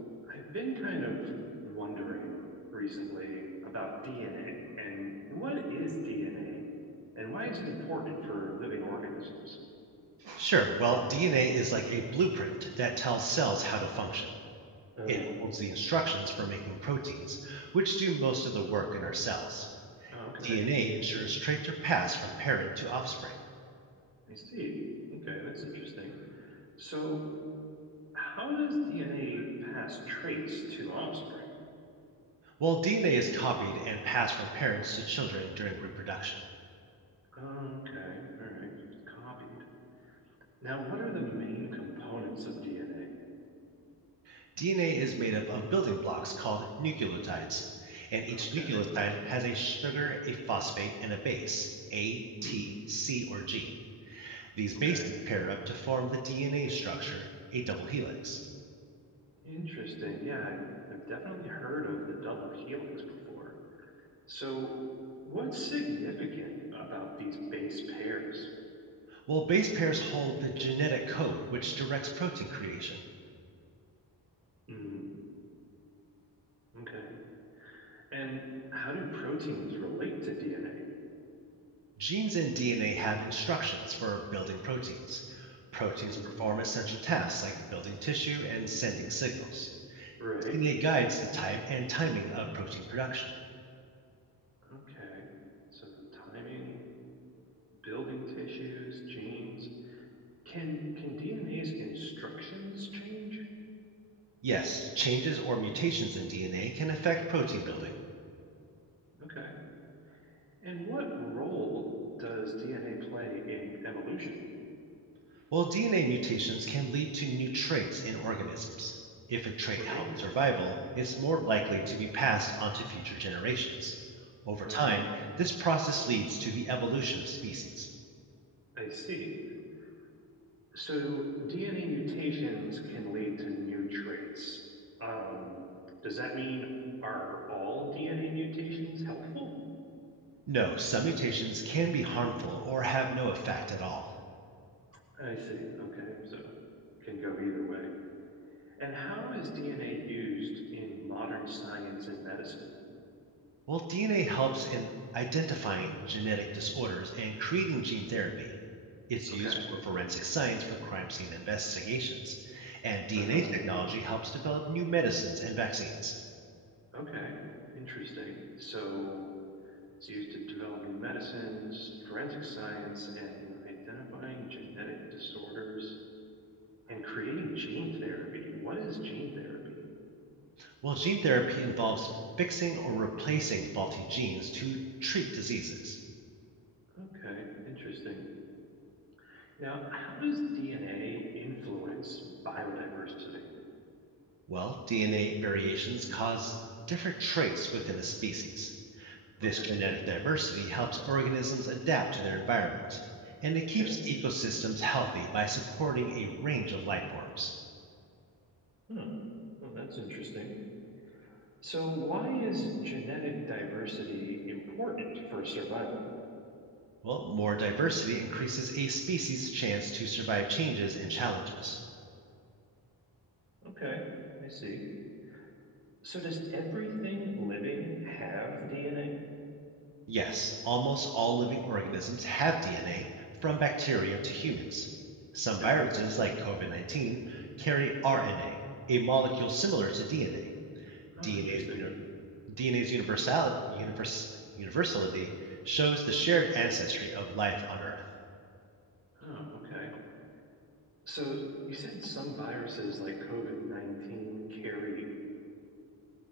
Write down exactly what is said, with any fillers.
I've been kind of wondering recently about D N A and what is D N A and why is it important for living organisms? Sure. Well, D N A is like a blueprint that tells cells how to function. It Uh, holds the instructions for making proteins, which do most of the work in our cells. okay, D N A ensures traits are passed from parent to offspring. I see. Okay, that's interesting. So, how does D N A pass traits to offspring? Well, D N A is copied and passed from parents to children during reproduction. Okay, all right, so it's copied. Now, what are the main components of D N D N A is made up of building blocks called nucleotides, and A? each Okay, nucleotide has a sugar, a phosphate, and a base, A, T, C, or G. These bases okay. pair up to form the D N A structure, a double helix. Interesting. Yeah, I- I've definitely heard of the double helix before. So, what's significant about these base pairs? Well, base pairs hold the genetic code which directs protein creation. Hmm, okay. And how do proteins relate to D N A? Genes in D N A have instructions for building proteins. Proteins perform essential tasks like building tissue and sending signals. Right. D N A guides the type and timing of protein production. Okay. So timing, building tissues, genes. Can can D N A's instructions change? Yes, changes or mutations in D N A can affect protein building. Okay. And what role does D N A play in evolution? Well, D N A mutations can lead to new traits in organisms. If a trait Right. helps survival, it's more likely to be passed on to future generations. Over time, Uh-huh. this process leads to the evolution of species. I see. So D N A mutations can lead to new traits. Um, does that mean are all D N A mutations helpful? No, some mutations can be harmful or have no effect at all. I see. Okay, so can go either way. And how is D N A used in modern science and medicine? Well, D N A helps in identifying genetic disorders and creating gene therapy. It's used Okay. for forensic science for crime scene investigations. And D N A Uh-huh. technology helps develop new medicines and vaccines. Okay. Interesting. So it's used to develop new medicines, forensic science, and identifying genetic disorders and creating gene therapy. What is gene therapy? Well, gene therapy involves fixing or replacing faulty genes to treat diseases. Okay, interesting. Now, how does D N A influence biodiversity? Well, D N A variations cause different traits within a species. This Okay. genetic diversity helps organisms adapt to their environment, and it keeps Okay. ecosystems healthy by supporting a range of life forms. Huh. Well, that's interesting. So, why is genetic diversity important for survival? Well, more diversity increases a species' chance to survive changes and challenges. Okay, I see. So, does everything living have D N A? Yes, almost all living organisms have D N A, from bacteria to humans. Some Uh-huh. viruses, like COVID nineteen, carry R N A, a molecule similar to D N A. Oh, DNA's, interesting. uni- D N A's universal, univers, universality shows the shared ancestry of life on Earth. Oh, okay. So, you said some viruses like COVID nineteen carry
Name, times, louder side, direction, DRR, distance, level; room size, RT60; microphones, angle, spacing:
voice 1, 0.2-1.3 1.6-6.6 7.2-9.6 15.0-15.3 20.1-20.6 24.3-24.8 25.1-27.3 28.1-31.4 37.3-38.8 39.1-39.6 40.1-40.2 40.6-43.1 48.3-48.8 52.4-52.6 54.7-55.1 59.4-60.6 60.9-63.9 64.3-64.7 65.2-68.5 74.7-75.1 76.7-77.1 77.6-78.4 78.7-80.8 86.0-86.4 90.2-90.6 94.6-95.3 95.7-96.8 97.8-100.1 100.4-103.5 109.2-109.6 110.1-110.2 110.6-111.9 112.2-114.4 119.7-120.1 124.6-125.0 128.7-129.4 129.8-129.9 130.7-134.6 135.0-135.6 136.0-136.7 137.0-139.5 145.1-146.5 147.0-147.9 148.7-152.7 159.3-159.6 163.1-163.5 166.9-167.4 167.7-169.2 169.6-176.0 176.9-179.8 186.9-188.2 189.2-193.5 199.4-199.8 203.7-204.0 208.9-209.2 209.6-210.5 211.1-216.1 223.6-224.1 224.4-224.8 225.3-225.5 226.0-229.1 235.6-235.8 241.1-241.8 249.1-250.0 251.0-255.2, equal, 35° right, 1 dB, 4.7 m, -38 dB
voice 2, 10.2-14.3 15.1-19.7 20.0-23.3 32.6-36.4 44.3-53.7 54.1-58.4 69.1-73.0 82.0-90.2 90.5-93.3 104.4-107.9 115.5-119.0 119.3-123.9 124.4-127.9 140.5-144.1 153.7-154.9 155.1-158.6 159.1-159.5 159.8-166.1 180.6-186.0 194.5-196.6 196.9-198.7 199.0-203.0 203.4-207.5 217.0-221.8 230.1-234.9 235.3-238.6 238.9-241.9 242.6-244.3 244.6-248.0, right 4 dB, 75° right, 4 dB, 1.3 m, -32 dB
23.5 x 19.0 x 7.0 m, 2.5 s
wide cardioid pair, 145°, 43 cm